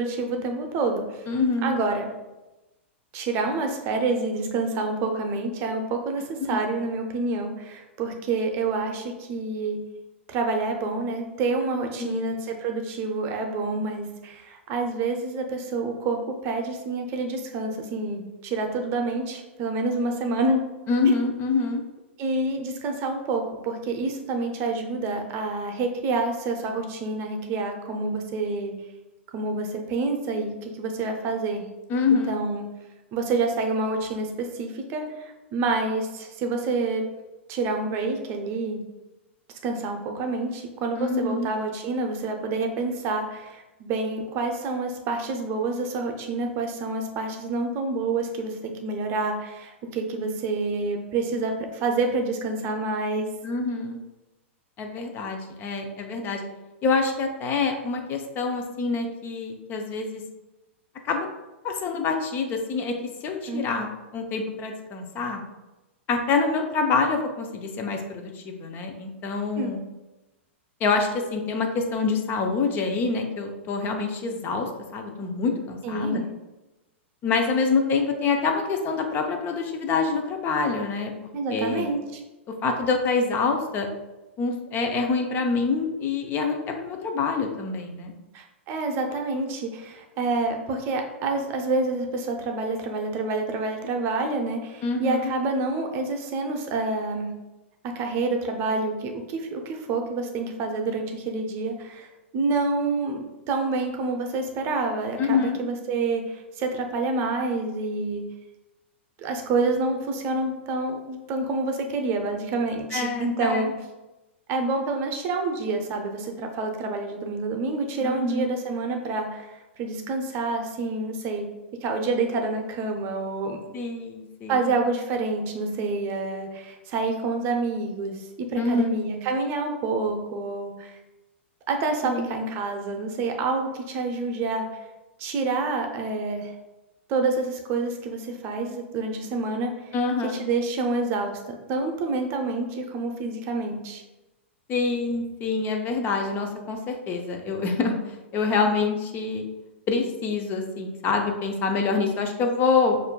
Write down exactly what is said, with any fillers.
o tempo todo. Uhum. Agora, tirar umas férias e descansar um pouco a mente é um pouco necessário, na minha opinião, porque eu acho que trabalhar é bom, né? Ter uma rotina, ser produtivo é bom, mas às vezes a pessoa, o corpo pede, assim, aquele descanso, assim, tirar tudo da mente, pelo menos uma semana, Uhum, uhum. e descansar um pouco, porque isso também te ajuda a recriar a sua sua rotina, recriar como você como você pensa e o que que você vai fazer. Uhum. Então, você já segue uma rotina específica, mas se você tirar um break ali, descansar um pouco a mente, quando você voltar Uhum. à rotina, você vai poder repensar bem quais são as partes boas da sua rotina, quais são as partes não tão boas que você tem que melhorar, o que que você precisa pra- fazer para descansar mais. Uhum. É verdade, é, é verdade. Eu acho que até uma questão, assim, né, que, que às vezes acaba passando batido, assim, é que se eu tirar Uhum. um tempo para descansar, até no meu trabalho eu vou conseguir ser mais produtiva, né? Então, Hum. eu acho que, assim, tem uma questão de saúde aí, né, que eu tô realmente exausta, sabe? Eu tô muito cansada. Sim, Mas ao mesmo tempo tem até uma questão da própria produtividade no trabalho, né, porque exatamente. o fato de eu estar exausta fun é é ruim para mim e e é ruim até para o meu trabalho também, né. É, exatamente. É, porque às às vezes a pessoa trabalha, trabalha, trabalha, trabalha, trabalha, né, e Uhum, acaba não exercendo eh, a carreira, o trabalho, o que o que o que for que você tem que fazer durante aquele dia, não tão bem como você esperava. Acaba que uhum. você se atrapalha mais e as coisas não funcionam tão tão como você queria, basicamente. É, é. Então, é bom pelo menos tirar um dia, sabe, você tra fala que trabalha de domingo a domingo, tirar um dia Uhum. da semana pra pra descansar, assim, não sei, ficar o dia deitada na cama ou Sim, fazer sim. algo diferente, não sei, eh, sair com os amigos, ir pra Uhum. academia, caminhar um pouco, até só Sim. ficar em casa, não sei, algo que te ajude a tirar, eh, todas essas coisas que você faz durante a semana que te Aham. deixam exausta, tanto mentalmente como fisicamente. Sim, sim, é verdade. Nossa, com certeza. Eu eu eu realmente preciso, assim, sabe, pensar melhor nisso. Eu acho que eu vou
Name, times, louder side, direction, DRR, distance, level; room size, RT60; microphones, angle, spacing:
voice 1, 0.0-1.3 1.6-2.1 3.1-9.8 10.3-20.6 21.0-21.1 22.2-28.7 29.3-31.7 32.1-32.7 33.1-37.0 37.5-38.8 39.6-53.3 63.5-63.6 69.6-69.7 75.8-76.3 81.3-82.2 88.3-97.3 97.9-102.1 102.3-108.2 109.2-113.7 114.5-121.5 121.8-123.6 124.5-131.0 131.7-134.7 135.2-136.5 137.1-139.7 140.2-144.0, right 3 dB, 35° right, 3 dB, 0.6 m, -28 dB
voice 2, 1.3-1.8 6.5-6.6 12.0-12.4 20.9-21.8 31.9-32.4 41.0-41.5 53.4-54.0 54.8-56.4 56.8-60.2 61.0-61.3 61.6-63.0 63.2-65.4 66.1-69.8 70.8-76.2 77.2-81.1 81.5-81.9 82.6-83.9 84.4-88.1 94.8-95.3 105.2-105.6 112.9-113.7 118.0-118.5 123.7-124.6 128.6-129.0 132.0-132.4 139.9-140.4 144.7-149.5 149.9-153.0, left 4 dB, 30° left, 4 dB, 0.6 m, -26 dB
6.4 x 2.5 x 2.2 m, 1.0 s
figure-of-eight pair, 105°, 7 cm